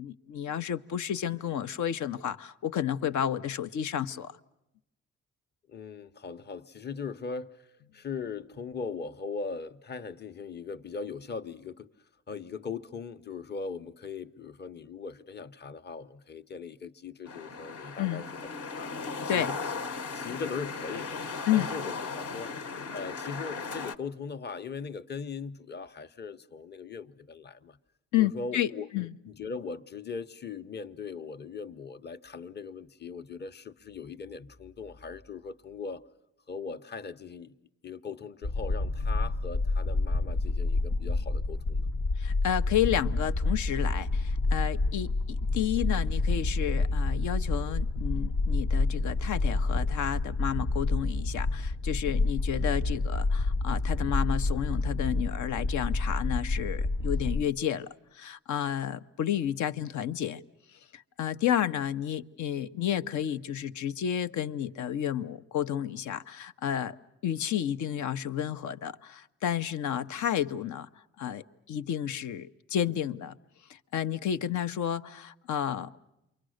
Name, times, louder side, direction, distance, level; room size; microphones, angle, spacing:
voice 1, 0.0-4.4 18.0-18.2 19.3-19.5 21.5-21.7 28.1-29.1 42.2-57.9 58.1-60.4 60.9-66.9 67.2-70.9 71.2-73.3 73.7-76.0, left 10 dB, 70° left, 0.9 m, -31 dB
voice 2, 5.7-7.5 7.9-11.9 12.3-18.2 18.7-18.9 19.3-19.5 20.1-22.5 22.9-27.8 28.2-36.0 36.5-37.5 37.8-41.9, left 5 dB, 35° left, 1.0 m, -39 dB
sound 1, 17.3-23.9, left 4 dB, 55° left, 1.3 m, -37 dB
sound 2, 38.4-57.4, left 3 dB, 90° left, 1.4 m, -28 dB
28.5 x 24.0 x 6.4 m
cardioid pair, 90°, 30 cm